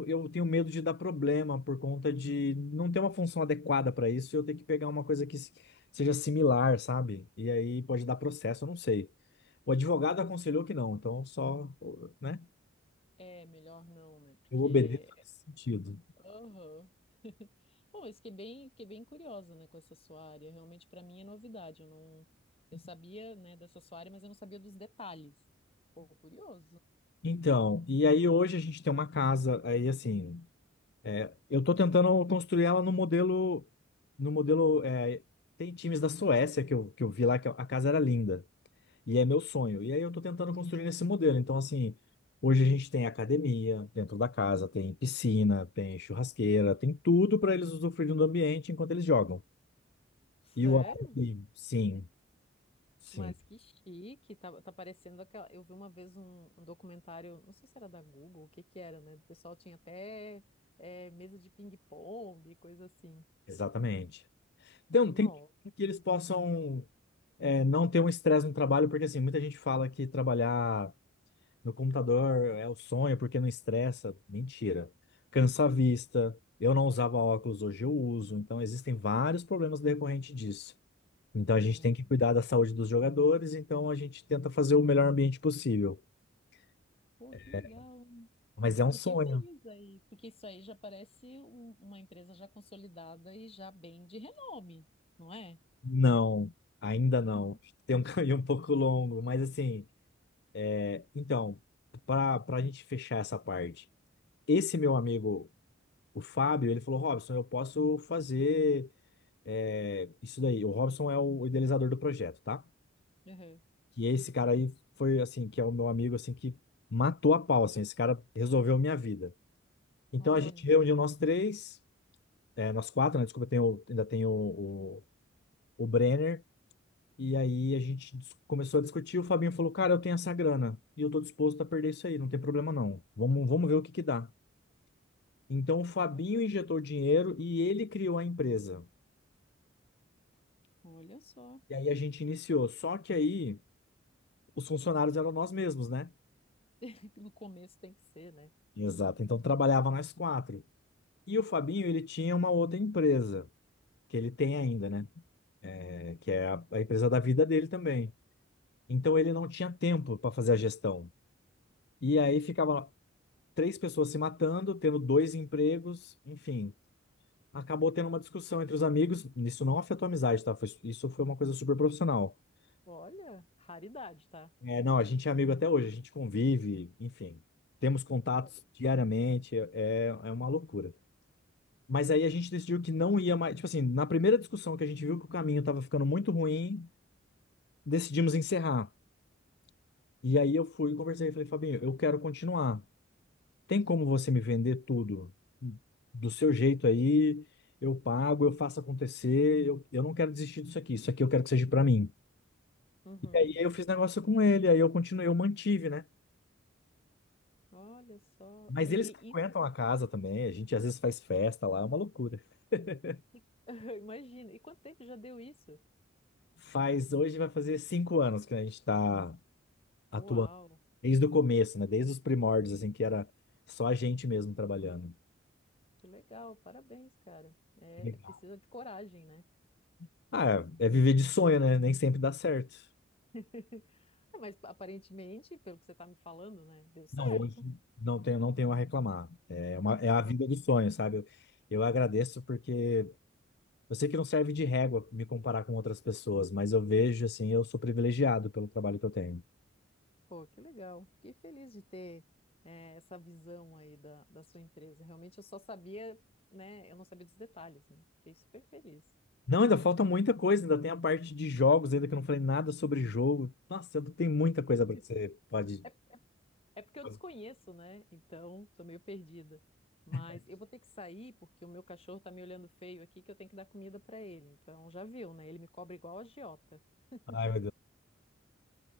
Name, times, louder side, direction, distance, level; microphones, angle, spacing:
voice 1, 0.0-9.1 9.7-12.5 14.5-15.0 15.6-16.0 27.2-30.5 31.0-33.6 34.2-35.2 35.6-38.4 39.1-41.9 42.4-49.4 50.6-50.9 51.2-52.0 53.0-53.3 63.5-64.2 64.6-65.3 65.8-66.8 67.4-70.9 71.6-74.9 75.3-80.7 81.3-86.0 87.3-87.6 88.6-89.4 95.9-96.5 96.8-97.5 97.9-99.8 100.5-101.6 102.1-103.9 104.5-105.5 106.1-108.9 109.5-112.6 114.0-116.5 116.9-119.3 120.1-121.8 122.6-125.0 125.8-126.4 127.2-134.3 135.5-138.8 141.7-143.6 144.6-146.1 148.8-150.6 151.3-153.5 154.1-155.1 155.6-158.1 158.9-161.1 162.0-162.9 163.6-166.7 167.5-172.3 174.6-177.4 177.8-180.9 181.9-186.9 187.9-188.9 190.2-192.8 193.7-195.3 195.6-195.8 196.1-197.5 197.8-202.1 203.3-206.0 208.7-212.4 212.7-213.2 216.6-219.4 220.1-220.5 221.0-223.3 223.7-225.1 228.0-228.4 230.3-232.9 237.1-237.5 238.0-243.1 243.9-249.4 259.5-265.8 270.1-270.2 277.3-277.7, left 4 dB, 55° left, 0.6 m, -29 dB
voice 2, 13.2-14.4 14.6-15.1 16.2-16.9 17.2-22.3 22.7-25.3 26.0-26.8 50.4-51.2 53.1-60.4 60.8-63.2 65.1-65.5 81.7-82.1 87.2-88.3 89.1-94.9 95.2-95.6 97.3-97.4 113.2-113.6 120.2-120.6 136.1-136.2 140.8-141.6 146.8-148.5 172.9-174.5 178.4-178.6 203.0-203.5 207.7-209.3 213.3-215.8 220.1-220.8 226.0-229.4 233.3-237.4 240.1-240.3 250.3-252.2 252.6-256.2 256.5-259.0 264.8-264.9 265.8-266.2 266.8-269.6 270.1-276.8 277.1-277.5, left 1 dB, 30° left, 4.8 m, -49 dB
head